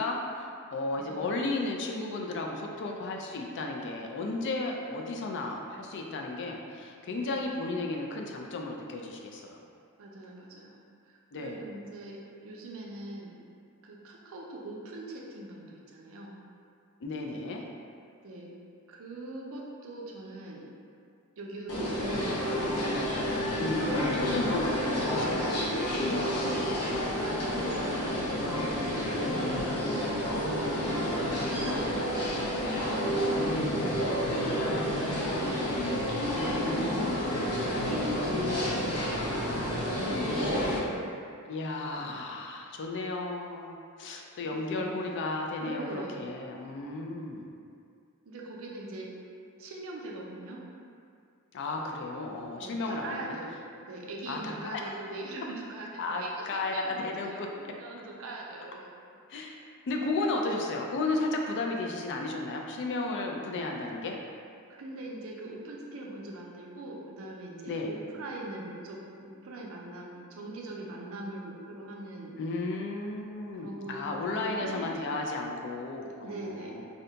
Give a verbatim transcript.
어 이제 멀리 있는 친구분들하고 소통할 수 있다는 게 언제 어디서나 할 수 있다는 게 굉장히 본인에게는 큰 장점으로 느껴지시겠어요. 맞아요, 맞아요. 그리고 네. 인제 요즘에는 그 카카오톡 오픈 채팅방도 있잖아요. 네네. 네. 그것도 저는 여기서 음 저는 그거는 없다고 생각해요. 음. 이야 좋네요. 또 연결고리가 되네요 네. 그렇게. 음. 근데 거기는 인제 실명되거든요. 아 그래요? 어 네. 실명을 안 깔아야 해요? 돼요. 네. 애기 아 다 이름도 까야 되고 내 이름도 까야 되고 아 애기 까야 색깔도 되는군요. 계정도 까야 돼요. 근데 고거는 어떠셨어요? 고거는 살짝 부담이 되시진 않으셨나요? 실명을 오픈해야 한다는 게? 근데 인제 그 오픈 채팅을 먼저 만들고 그다음에 인제 네. 오프라인을 목적 오프라인 만남 정기적인 만남을 목표로 하는 음. 그런 아 거긴 한데 온라인에서만 대화하지 않고. 네네. 어.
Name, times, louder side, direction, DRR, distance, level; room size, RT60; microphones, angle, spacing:
voice 1, 0.0-9.6 11.3-11.6 17.0-17.6 23.6-26.5 29.1-29.5 36.4-36.8 41.5-47.5 51.5-53.4 54.3-55.0 56.0-57.7 59.3-59.6 59.9-64.2 67.6-67.9 72.4-76.9, left 2 dB, 55° left, 1 dB, 0.3 m, -34 dB
voice 2, 0.9-1.4 7.1-7.4 10.0-13.4 13.8-16.4 18.2-18.5 18.9-20.7 21.4-23.1 26.9-29.3 30.2-31.5 31.8-33.7 34.9-35.7 36.2-41.0 44.4-45.0 45.6-46.2 48.3-49.1 49.6-50.7 52.6-53.5 53.8-58.9 64.7-72.4 73.5-75.0 76.2-76.8, right 2 dB, 65° right, -2 dB, 0.5 m, -42 dB
sound 1, 21.7-40.8, equal, 85° left, 0.7 m, -29 dB
2.7 x 2.2 x 3.8 m, 2.3 s
head